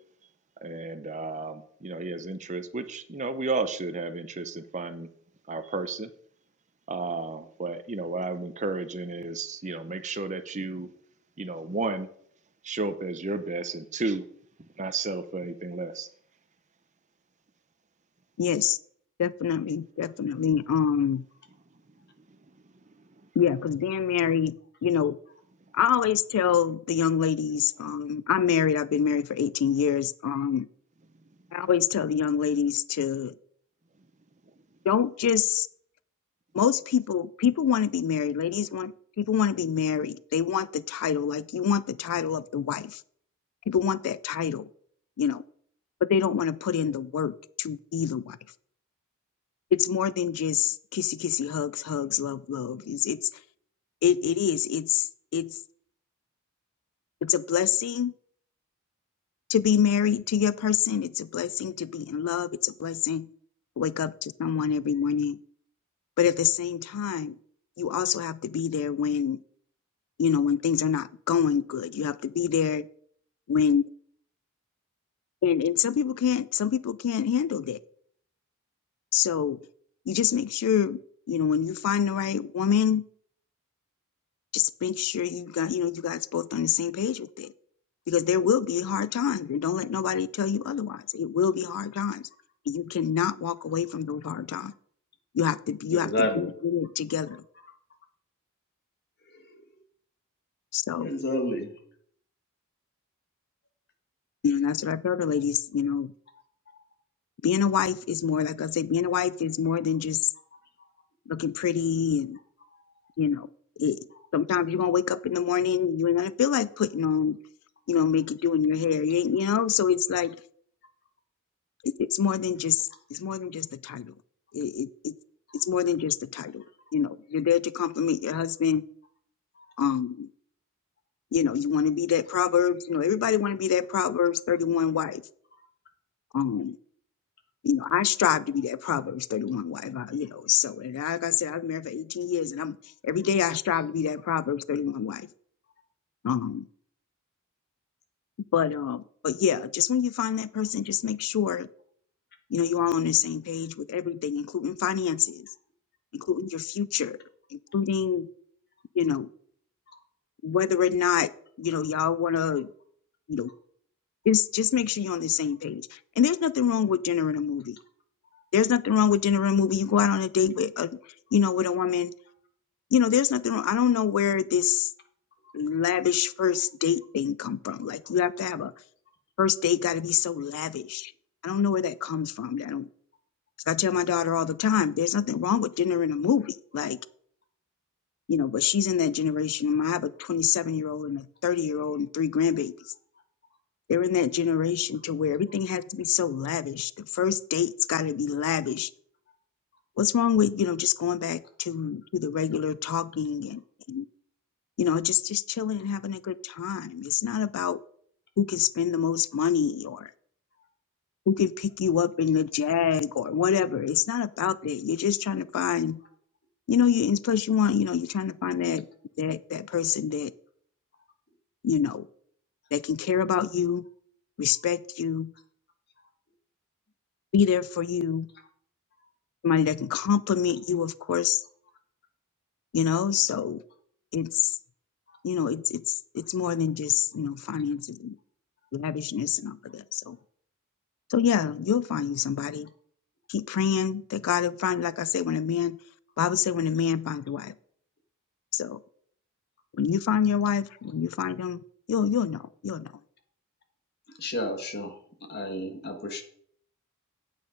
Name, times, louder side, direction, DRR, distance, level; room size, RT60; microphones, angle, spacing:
voice 1, 0.6-5.1 5.5-6.1 6.9-10.9 11.4-12.1 12.6-14.2 14.8-16.1, right 3 dB, 30° right, 11 dB, 0.7 m, -32 dB
voice 2, 18.4-18.8 19.2-21.2 23.4-25.2 25.7-30.7 31.5-33.3 34.9-35.7 36.5-43.0 43.7-44.7 45.2-45.4 46.1-48.4 49.7-53.3 54.0-55.6 57.2-58.1 59.5-63.3 63.8-65.4 66.2-67.3 67.8-69.4 70.2-72.8 73.5-73.8 75.4-77.8 79.1-79.6 80.1-81.0 81.3-83.0 84.5-87.5 88.1-92.3 92.7-94.7 95.3-97.4 100.7-101.1 104.4-106.1 107.4-110.3 111.3-112.4 113.2-113.5 113.8-114.0 114.3-117.4 117.9-120.4 121.8-124.1 124.5-125.1 125.5-126.6 126.9-128.8 129.8-130.3 131.3-135.2 136.3-136.8 137.6-142.8 143.0-145.3 146.2-146.7 148.5-151.7 152.5-155.5 156.1-157.2 157.5-158.3 159.0-159.3 160.4-161.3 161.6-162.7 163.3-163.5 164.3-167.8 168.5-170.9 171.3-172.1 172.9-174.9 175.5-178.7 179.4-181.1 181.4-182.9 183.7-187.0 188.3-192.7 193.9-198.9 200.0-203.6 203.9-204.1 204.8-207.8 208.4-210.1 211.3-216.0 216.7-218.9 219.2-220.3 221.6-222.1 222.7-223.9 224.4-225.3 227.3-228.3 229.4-231.4 232.7-233.6 234.1-234.6 235.2-238.2 238.7-240.2 241.1-242.7 243.3-245.8 246.2-247.6 248.5-248.8 249.7-251.6 251.9-252.9, left 8 dB, 90° left, 19 dB, 0.3 m, -26 dB
voice 3, 95.9-96.5 101.0-101.7 254.2-254.9 255.3-256.2, left 1 dB, 45° left, 6 dB, 1.6 m, -30 dB
8.8 x 8.1 x 5.2 m, 0.62 s
head